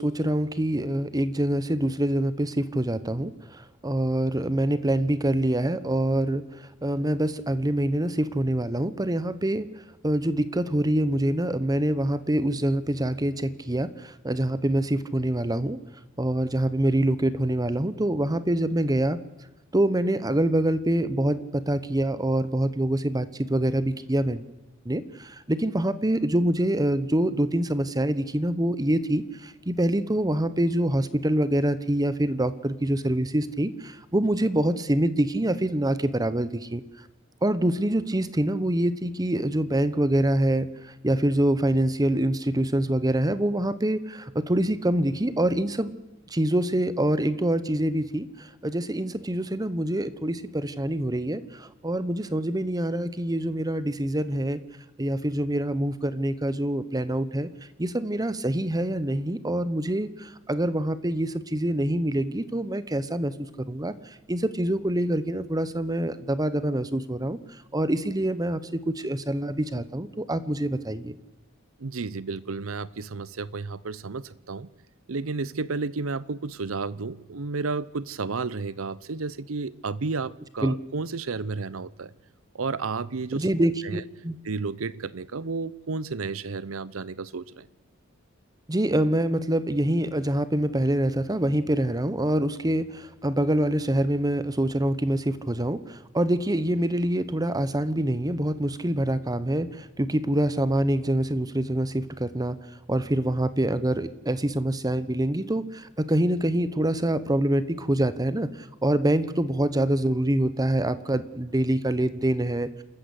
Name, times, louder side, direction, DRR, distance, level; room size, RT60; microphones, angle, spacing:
voice 1, 0.0-6.4 6.8-9.7 10.0-15.8 16.2-19.2 19.7-24.4 24.8-36.8 37.4-45.9 46.3-48.3 48.6-54.6 55.0-57.5 57.8-63.3 63.7-63.9 64.3-67.4 67.7-71.2 80.6-80.7 83.4-84.4 88.7-102.6 102.9-108.5 108.8-112.7, right 1 dB, 20° right, 14 dB, 1.0 m, -25 dB
voice 2, 71.8-74.7 75.1-82.1 82.5-83.4 83.8-84.0 84.4-87.7, right 4 dB, 75° right, 19 dB, 0.8 m, -32 dB
27.5 x 14.0 x 8.1 m, 1.1 s
head